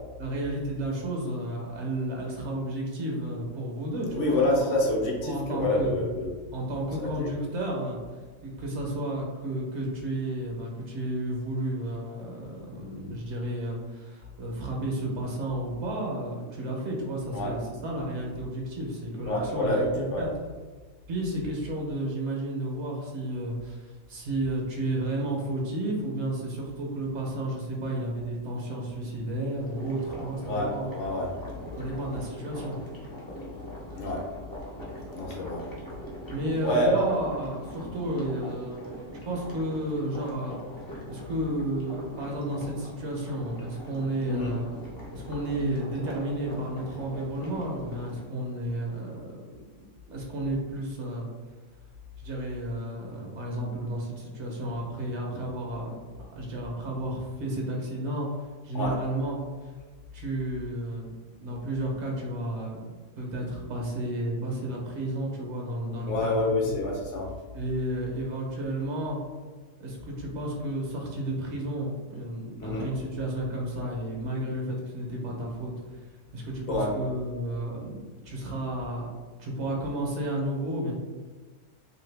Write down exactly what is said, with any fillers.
la réalité de la chose, euh, elle, elle sera objective euh, pour vous deux, tu Oui, vois. voilà, c'est ça, c'est objectif En que tant voilà le, que, le- en tant que constater. conducteur, euh, que ça soit que, que tu aies, bah, que tu aies voulu, euh, je dirais, euh, euh, frapper ce passant ou pas, euh, tu l'as fait, tu vois, ça c'est Ouais, c'est ça la réalité objective, c'est que ouais, l'action elle a voilà, été ouais. faite. Puis c'est question de, j'imagine, de voir si, euh, si euh, tu es vraiment fautif ou bien c'est surtout que le passant, je sais pas, il avait des tensions suicidaires ou autre, tu vois, ça Ouais, dépend, ouais, ouais. ça dépend de la situation. Ouais, non, c'est vrai. Mais euh, Ouais, là, surtout, euh, je pense que, genre, euh, est-ce que, euh, par exemple, dans cette situation, est-ce qu'on est, euh, mhm. est-ce qu'on est déterminé par notre environnement ou bien est-ce qu'on est, euh, est-ce qu'on est plus, euh, je dirais, euh, par exemple, dans cette situation, après, après avoir, euh, je dirais, après avoir fait cet accident, Ouais, généralement, tu, euh, dans plusieurs cas, tu vas peut-être passer, passer la prison, tu vois, dans, dans le ouais, cas. ouais, oui, c'est ouais, c'est ça. Et euh, éventuellement, est-ce que tu penses que sorti de prison, euh, après une Mhm. situation comme ça, et malgré le fait que ce n'était pas ta faute, est-ce que tu penses que Ouais. euh, tu seras, tu pourras commencer à nouveau, ou bien?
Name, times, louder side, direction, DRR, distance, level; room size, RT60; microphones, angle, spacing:
voice 1, 0.2-4.8 5.2-6.1 6.5-8.0 8.4-20.3 21.1-30.9 31.8-32.8 36.3-38.8 39.2-40.5 41.1-44.7 45.1-49.3 49.8-51.3 52.2-56.0 56.3-58.3 58.6-59.4 59.6-59.7 60.1-61.1 61.4-62.8 63.2-66.7 67.5-69.2 69.8-76.0 76.3-78.0 78.2-79.1 79.4-80.9, right 1 dB, 60° right, -1 dB, 0.9 m, -32 dB
voice 2, 4.1-6.3 7.0-7.3 17.3-17.5 19.2-20.3 30.4-31.3 33.9-34.2 35.1-35.6 36.6-37.1 44.3-44.5 58.7-58.9 66.0-67.3 72.6-72.9 76.7-76.9, left 1 dB, 70° left, -1 dB, 1.0 m, -27 dB
Boiling Soup, 29.6-48.2, equal, 30° left, 0.4 m, -42 dB
2.7 x 2.6 x 3.2 m, 1.4 s
omnidirectional pair, 1.4 m